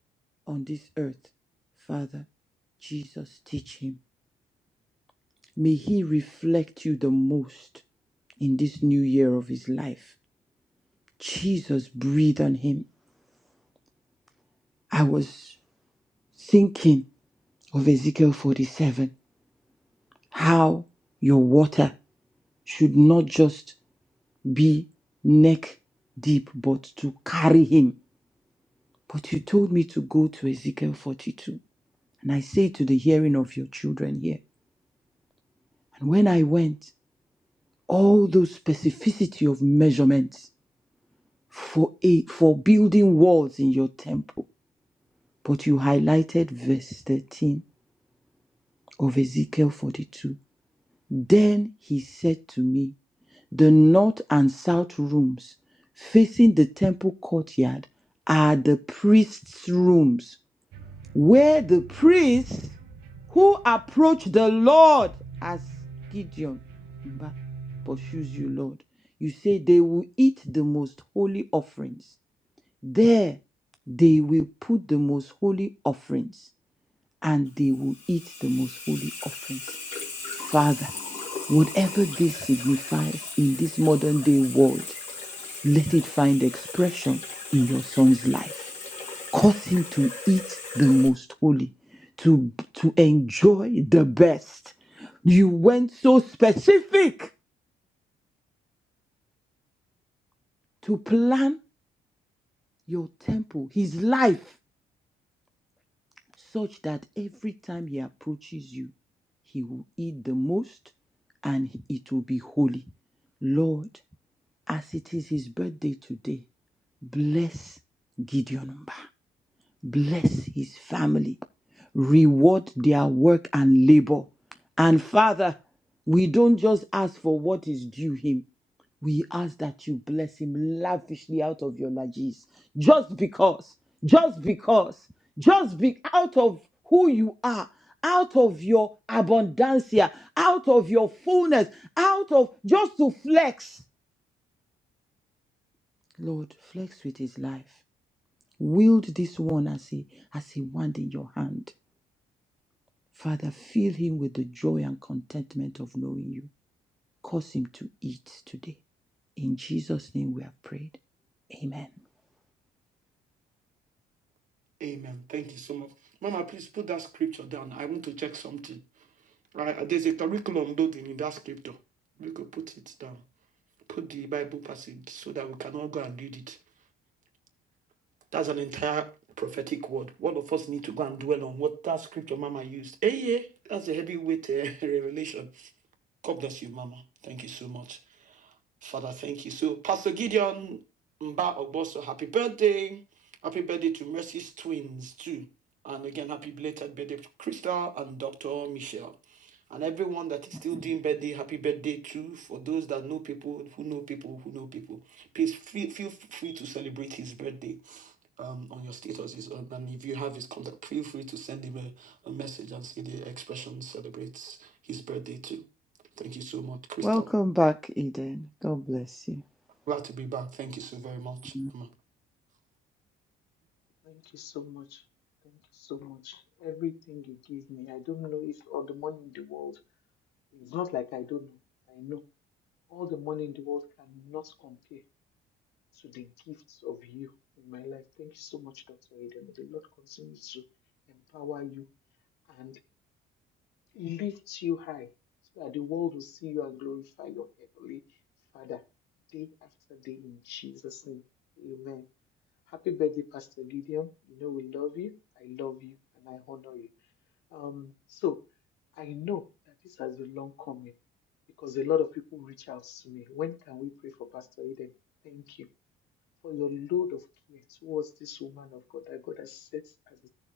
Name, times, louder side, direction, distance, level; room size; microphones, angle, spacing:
voice 1, 0.5-1.1 1.9-2.2 2.8-3.9 5.6-7.7 8.4-10.1 11.2-12.8 14.9-15.5 16.4-17.0 17.7-19.1 20.3-20.8 21.2-21.9 22.7-23.6 24.4-24.8 25.2-25.7 26.2-27.9 29.1-31.6 32.2-34.4 36.0-36.9 37.9-40.5 41.5-44.2 45.4-47.6 49.0-50.4 51.1-52.9 53.5-55.5 56.0-57.8 58.3-60.4 61.1-62.7 63.3-65.1 65.4-65.6 66.1-66.6 67.0-67.3 67.9-68.8 69.2-72.1 72.8-73.4 73.9-76.5 77.2-79.8 80.4-80.9 81.5-84.9 85.6-87.2 87.5-88.7 89.3-91.7 92.2-94.6 95.0-97.3 100.8-101.6 102.9-104.5 106.5-108.9 109.5-110.8 111.4-112.8 113.4-113.9 114.7-116.0 116.2-116.4 117.1-117.8 118.2-119.1 119.8-121.4 121.9-124.2 124.8-125.5 126.1-128.4 129.0-132.4 132.8-133.7 134.0-135.0 135.4-136.6 136.9-137.7 138.0-143.8 146.2-146.5 146.7-147.6 148.6-150.0 150.3-151.6 153.2-156.4 157.2-157.7 158.0-158.4 159.4-160.9 161.5-161.9 217.0-219.4 221.5-221.7, equal, ahead, 0.3 m, -22 dB
sound 1, 60.7-68.5, right 5 dB, 75° right, 1.6 m, -41 dB
Water tap faucet / Sink (filling or washing), 77.5-91.1, left 3 dB, 40° left, 2.6 m, -37 dB
voice 2, 164.8-165.9 166.2-168.8 169.5-171.8 172.2-173.2 173.9-176.6 178.3-179.1 179.4-185.7 186.2-188.0 188.8-190.8 191.2-193.0 193.4-195.4 195.8-199.1 199.7-208.1 208.4-215.6 216.2-217.3 219.9-221.9, right 8 dB, 50° right, 1.5 m, -33 dB
voice 3, 224.1-225.0 225.7-229.8 230.5-231.6 231.9-232.2 232.9-235.0 236.0-237.3 237.6-240.6 241.3-241.9 242.5-242.8 243.9-245.1 245.6-248.0 248.5-248.8 249.3-249.5 249.9-251.2 251.6-252.1 252.7-256.9 257.5-258.4 259.0-259.4 259.8-260.9 261.6-264.9 265.2-265.7 266.4-267.2 267.5-270.3, left 9 dB, 85° left, 0.9 m, -37 dB
15.0 x 6.8 x 2.2 m
cardioid pair, 110°, 17 cm